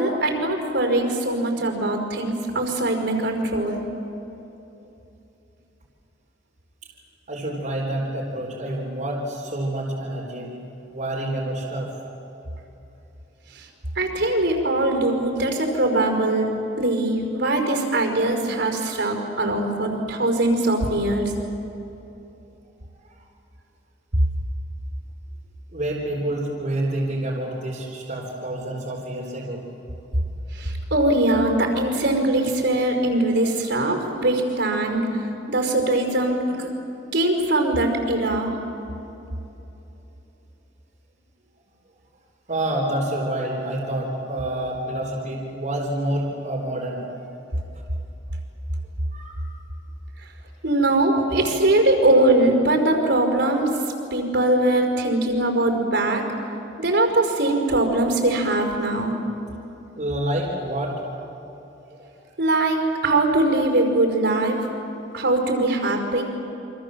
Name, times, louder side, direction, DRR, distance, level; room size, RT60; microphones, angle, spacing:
voice 1, 0.0-3.8 13.5-13.7 14.0-16.5 16.8-21.3 30.5-35.2 35.5-36.7 37.1-38.5 44.5-44.6 50.6-53.7 54.1-56.2 56.8-59.2 62.4-64.6 65.1-66.2, right 2 dB, 70° right, 3 dB, 5.3 m, -21 dB
voice 2, 7.3-10.5 10.9-11.9 23.0-23.1 25.7-29.6 42.5-47.3 49.1-49.4 60.0-61.0 62.0-62.1, right 1 dB, 45° right, -3 dB, 3.9 m, -28 dB
28.5 x 25.5 x 7.7 m, 3.0 s
head